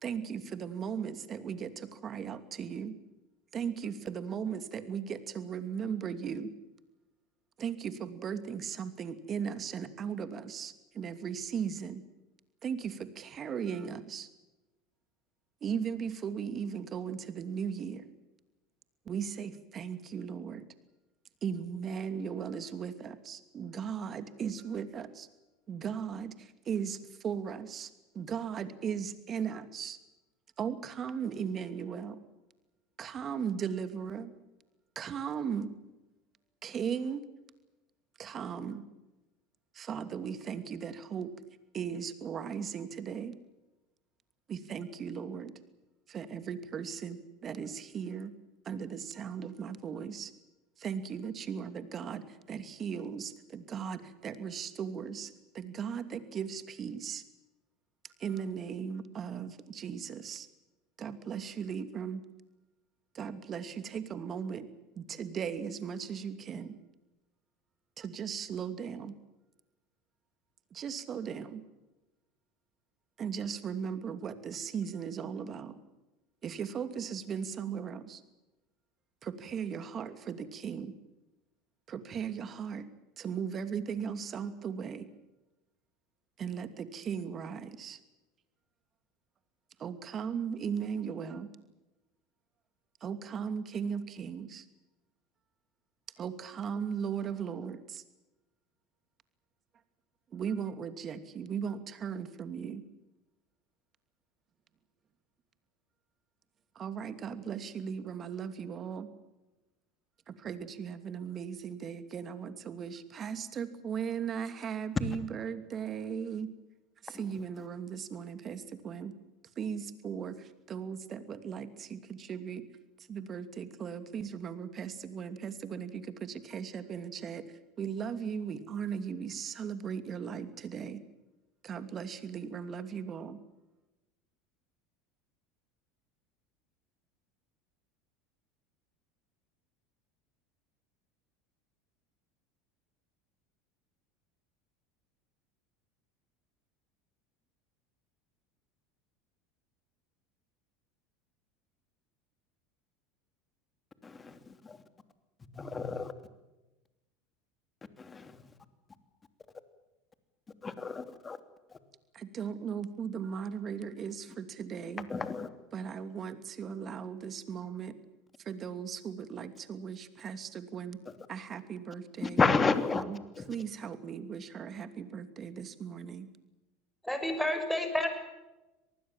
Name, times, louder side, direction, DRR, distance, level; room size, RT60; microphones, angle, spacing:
voice 1, 0.0-2.9 3.5-6.5 7.6-12.0 12.6-14.3 15.6-18.0 19.1-20.7 21.4-25.3 25.7-30.0 30.6-32.2 33.0-34.3 35.0-35.7 36.6-37.2 38.2-38.8 39.7-41.3 41.7-43.3 44.5-45.5 46.1-48.3 48.6-50.3 50.8-57.2 58.2-60.5 61.0-62.2 63.1-64.7 65.0-66.7 68.0-69.2 70.7-71.6 73.2-75.7 76.4-78.2 79.2-80.9 81.9-82.9 83.2-85.1 86.4-88.0 89.8-91.5 93.0-94.7 96.2-98.0 100.3-102.8 106.7-109.1 110.3-116.5 117.0-119.1 119.6-122.7 123.0-131.0 131.6-133.4 162.1-165.1 165.7-168.0 168.4-171.0 171.3-172.4 172.9-173.2 173.5-176.3, right 7 dB, 35° right, 11 dB, 2.7 m, -37 dB
voice 2, 154.0-154.3 154.6-154.8 155.5-156.1 158.0-158.3 160.6-161.4 165.1-165.5 172.2-173.0 173.4-173.5, left 4 dB, 20° left, 10 dB, 2.9 m, -30 dB
voice 3, 177.0-178.1, left 1 dB, 5° left, 6 dB, 6.5 m, -30 dB
26.5 x 19.5 x 7.4 m, 1.0 s
supercardioid pair, 100°, 0 cm